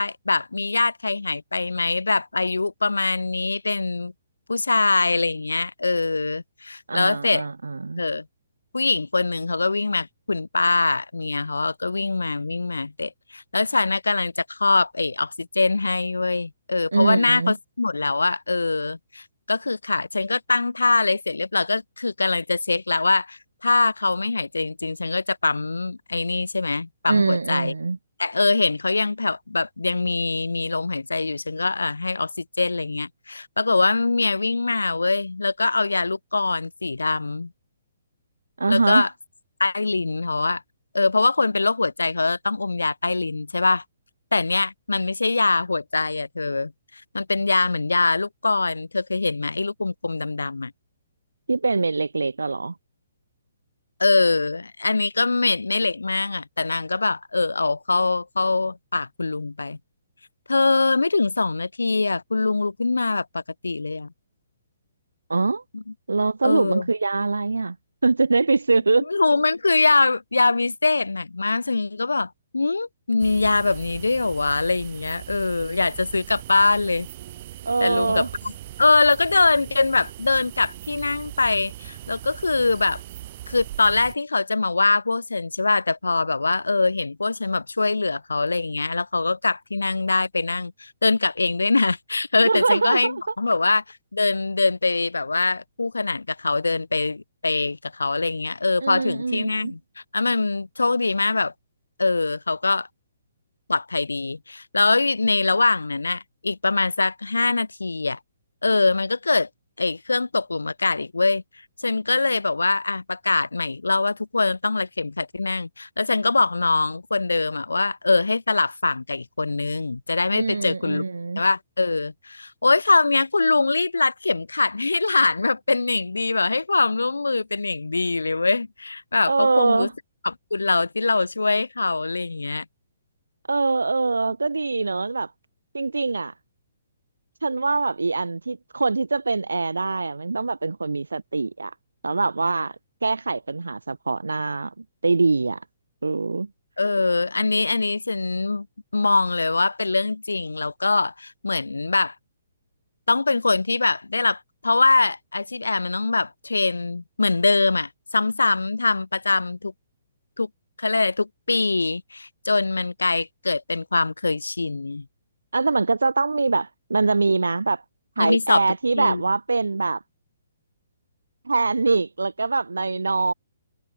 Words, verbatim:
แบบมีญาติใครหายไปไหมแบบอายุประมาณนี้เป็นผู้ชายอะไรอย่างเงี้ยเอออ่าแล้วเสร็จอ่าอ่าเออผู้หญิงคนหนึ่งเขาก็วิ่งมาคุณป้าเมียเขาก็วิ่งมาวิ่งมาเสร็จแล้วฉันน่ะกำลังจะครอบไอ้ออกซิเจนให้เว้ยเออเพอืราะว่าหน้าเขามหมดแล้วอะเออก็คือค่ะฉันก็ตั้งท่าอะไรเสร็จเรียบร้อยก็คือกำลังจะเช็คแล้วว่าถ้าเขาไม่หายใจจริงๆฉันก็จะปั๊มไอ้นี่ใช่ไหมปั๊อืมมหัวใจ อืมแต่เออเห็นเขายังแผ่วแบบยังมีมีลมหายใจอยู่ฉันก็อ่าให้ออกซิเจนอะไรเงี้ยปรากฏว่าเมียวิ่งมาเว้ยแล้วก็เอายาลูกกลอนสีดอ่าำแล้วฮะก็ใต้ลิ้นเขาอะเออเพราะว่าคนเป็นโรคหัวใจเขาต้องอมยาใต้ลิ้นใช่ป่ะแต่เนี้ยมันไม่ใช่ยาหัวใจอะเธอมันเป็นยาเหมือนยาลูกกลอนเธอเคยเห็นไหมไอ้ลูกกลมๆดำๆอะ ที่เป็นเม็ดเล็กๆอะเหรอเอออันนี้ก็เม็ดไม่เล็กมากอ่ะแต่นางก็แบบเออเอาเข้าเข้าปากคุณลุงไปเธอไม่ถึงสองนาทีอ่ะคุณลุงลุกขึ้นมาแบบปกติเลยอ่ะอ๋อเราสเอรุปมันคือยาอะไรอ่ะจะได้ไปซื้อไม่รู้มันคือยายาวิเศษหนักมากซึ่งก็แบบหืมมียาแบบนี้ด้วยเหรอวะอะไรอย่างเงี้ยเอออยากจะซื้อกลับบ้านเลยเแต่ลุงกับออเออแล้วก็เดินกันแบบเดินกลับที่นั่งไปแล้วก็คือแบบคือตอนแรกที่เขาจะมาว่าพวกฉันใช่ป่ะแต่พอแบบว่าเออเห็นพวกฉันแบบช่วยเหลือเขาอะไรอย่างเงี้ยแล้วเขาก็กลับที่นั่งได้ไปนั่งเดินกลับเองด้วยนะเออแต่ฉันก็ให้น้องแบบว่าเดินเดินไปแบบว่าคู่ขนานกับเขาเดินไปไปกับเขาอะไรอย่างเงี้ยเอออืพอถึงมอืมที่นั่งแล้วมันโชคดีมากแบบเออเขาก็ปลอดภัยดี แล้วในระหว่างนั้นน่ะอีกประมาณสักห้านาทีอ่ะเออมันก็เกิดไอ้เครื่องตกหลุมอากาศอีกเว้ยฉันก็เลยแบบว่าอ่ะประกาศใหม่อีกรอบว่าทุกคนต้องรัดเข็มขัดที่นั่งแล้วฉันก็บอกน้องคนเดิมอ่ะว่าเออให้สลับฝั่งกับอีกคนนึงจะได้อืมไม่ไปเจอคุอืมณลุงใช่ป่ะเออโอ้ยคราวเนี้ยคุณลุงรีบรัดเข็มขัดให้หลานแบบเป็นอย่างดีแบบให้ความร่วมมือเป็นอย่างดีเลยเว้ยแบบเเขาคงรู้ออสึกขอบคุณเราที่เราช่วยเขาอะไรอย่างเงี้ยเออเออก็ดีเนอะแบบจริงๆอ่ะฉันว่าแบบอีอันที่คนที่จะเป็นแอร์ได้อ่ะมันต้องแบบเป็นคนมีสติอ่ะแล้วแบบว่าแก้ไขปัญหาเฉพาะหน้าได้ดีอ่ะเออเอออันนี้อันนี้ฉันมองเลยว่าเป็นเรื่องจริงแล้วก็เหมือนแบบต้องเป็นคนที่แบบได้รับเพราะว่าอาชีพแอร์มันต้องแบบเทรนเหมือนเดิมอะซ้ำๆทำประจำทุกทุกเขาเรียกอะไรทุกปีจนมันกลายเกิดเป็นความเคยชินไงอ่ะแต่มันก็จะต้องมีแบบมันจะมีไหมแบบไทมันมีป์แอสอบทุกปี ร์ที่แบบว่าเป็นแบบแพนิคแล้วก็แบบนอย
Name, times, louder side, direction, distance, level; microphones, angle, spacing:
voice 1, 0.0-4.1 4.5-7.4 8.0-8.2 8.7-27.7 28.2-37.5 38.7-39.1 39.6-40.6 40.9-43.8 44.3-50.7 54.0-59.8 60.5-64.1 65.7-65.8 66.4-66.9 69.1-77.1 77.8-78.5 78.8-83.0 83.5-93.8 94.1-99.8 100.1-101.5 102.0-102.9 103.7-108.2 108.6-109.5 109.8-111.4 111.8-121.0 121.4-129.9 130.2-132.6 146.8-148.7 148.9-152.1 153.1-159.7 160.4-160.5 160.8-165.0 168.2-168.6 168.9-169.2, left 3 dB, 80° left, 1.0 m, -23 dB
voice 2, 6.9-8.0 16.9-17.5 27.1-28.0 38.6-39.0 51.5-52.7 65.3-65.6 66.1-67.8 68.0-69.1 77.7-78.3 92.3-93.2 98.8-99.7 120.3-121.4 129.3-129.9 133.5-135.3 135.7-136.3 137.4-141.7 142.0-142.7 143.0-145.6 146.0-146.5 165.5-167.8 168.2-170.0 171.5-173.3, right 3 dB, 80° right, 0.8 m, -23 dB
sound 1, 73.2-84.1, right 14 dB, 40° right, 2.7 m, -40 dB
figure-of-eight pair, 130°, 0 cm